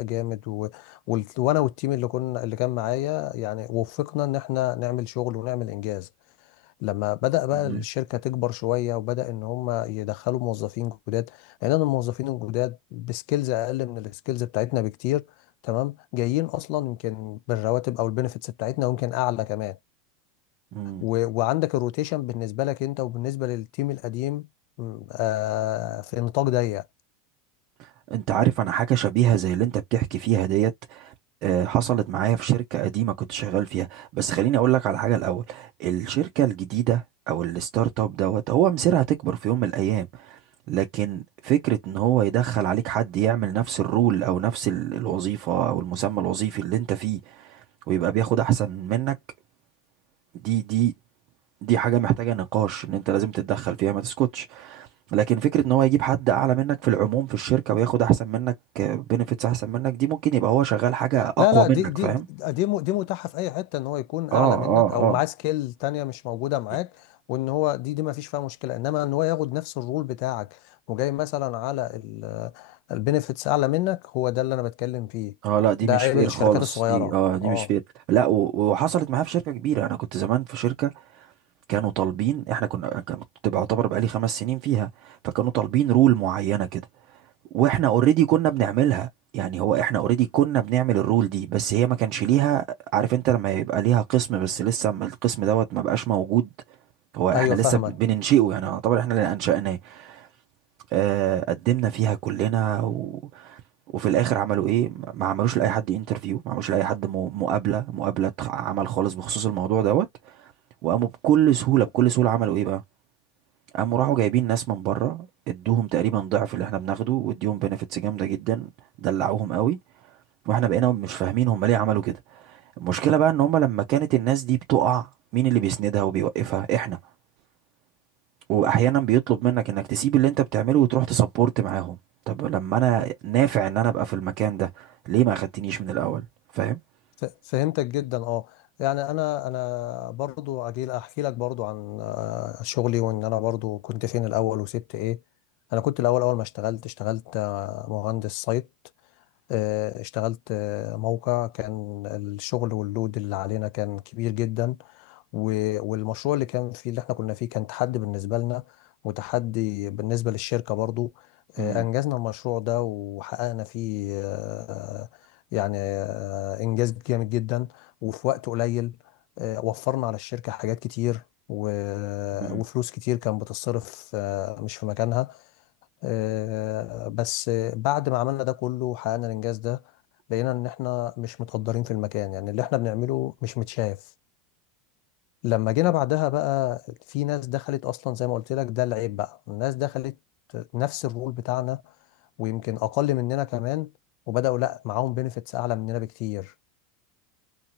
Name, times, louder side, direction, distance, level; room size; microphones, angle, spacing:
voice 1, 0.0-6.1 6.8-15.3 15.6-19.8 21.0-24.4 24.8-26.9 61.4-70.6 70.9-75.3 75.8-77.1 77.4-77.7 97.3-97.9 137.2-138.5 138.8-145.2 145.7-148.7 149.5-158.6 159.0-161.1 161.5-165.1 165.5-169.0 169.4-171.2 171.5-175.4 176.0-179.8 180.3-184.0 185.4-190.2 190.5-191.8 192.4-193.9 194.3-196.5, left 17 dB, 60° left, 0.3 m, -27 dB
voice 2, 20.7-21.0 27.8-31.1 31.4-40.4 40.7-49.1 50.4-50.9 51.6-62.3 64.3-65.2 75.4-77.8 78.1-81.3 81.7-86.8 87.5-89.1 89.3-92.7 92.9-96.5 97.1-100.3 100.9-103.6 103.9-110.5 110.8-112.8 113.7-118.7 119.0-119.8 120.5-127.0 128.5-132.0 132.3-136.2 136.5-136.8 161.6-161.8 172.4-172.6, right 12 dB, 50° right, 0.5 m, -24 dB
2.7 x 2.4 x 2.8 m
supercardioid pair, 135°, 0 cm